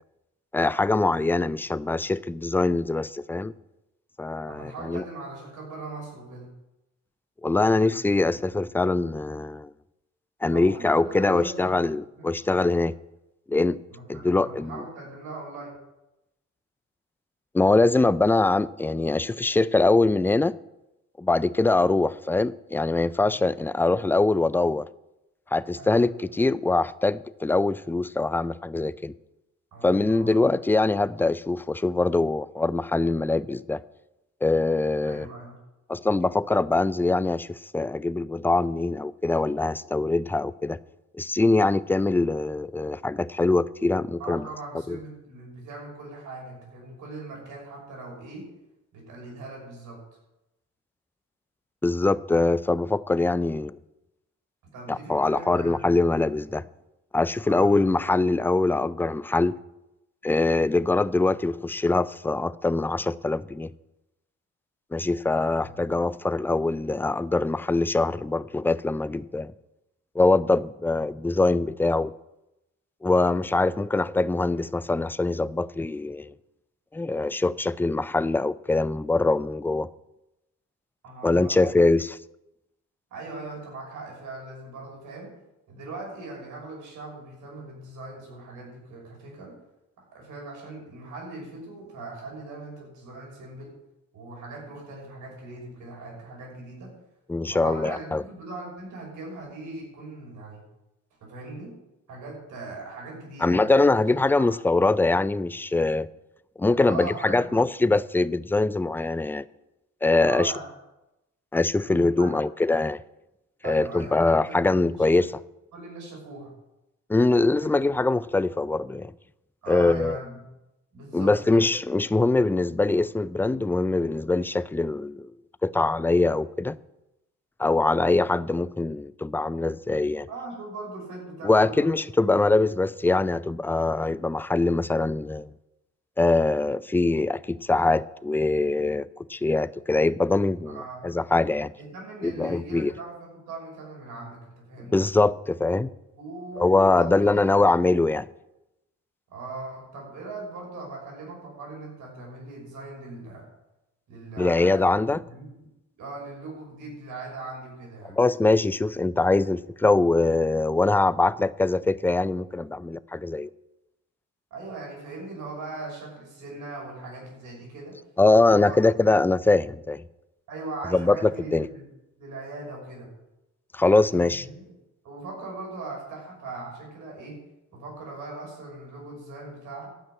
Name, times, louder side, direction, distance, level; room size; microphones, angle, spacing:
voice 1, 0.5-3.5 4.2-5.0 7.4-9.7 10.4-12.9 13.5-13.8 14.1-14.8 17.5-20.5 21.2-24.9 25.5-29.1 29.8-33.8 34.4-35.3 35.9-40.8 41.1-44.5 44.9-45.0 51.8-53.8 54.9-56.6 57.1-59.5 60.2-63.7 64.9-69.5 70.2-72.1 73.0-76.3 76.9-79.9 81.2-82.2 97.3-98.2 103.4-106.1 106.6-109.4 110.0-110.5 111.5-113.0 113.6-115.3 117.1-119.1 119.7-120.2 121.1-125.3 125.6-126.8 127.6-130.3 131.4-135.5 136.2-141.7 142.2-142.9 144.9-145.9 146.6-148.3 154.4-155.2 158.1-163.5 168.2-170.0 170.9-171.7 173.7-174.5, left 2 dB, 5° left, 0.4 m, -23 dB
voice 2, 4.5-6.5 7.7-8.0 8.3-8.4 10.5-11.8 12.2-12.3 13.9-15.8 23.2-23.5 25.7-26.2 29.7-30.5 35.0-35.6 44.2-48.5 48.9-50.0 54.7-55.8 57.5-57.9 65.6-65.8 81.0-81.7 83.1-85.3 85.7-89.5 90.1-93.7 94.1-96.9 97.5-100.6 101.2-101.7 102.1-104.5 106.8-107.6 110.3-110.7 111.8-112.3 113.6-115.3 115.7-116.5 117.6-117.7 119.6-120.4 120.9-121.7 130.3-131.9 132.2-132.3 140.7-141.1 141.8-145.1 146.1-147.5 149.3-153.5 154.1-155.6 156.0-158.2 164.5-168.0 168.5-169.1 170.5-171.9 172.2-173.1 174.0-174.6 175.0-177.4 177.7-179.9, right 2 dB, 80° right, 6.2 m, -40 dB
12.5 x 6.1 x 9.4 m
cardioid pair, 90°, 30 cm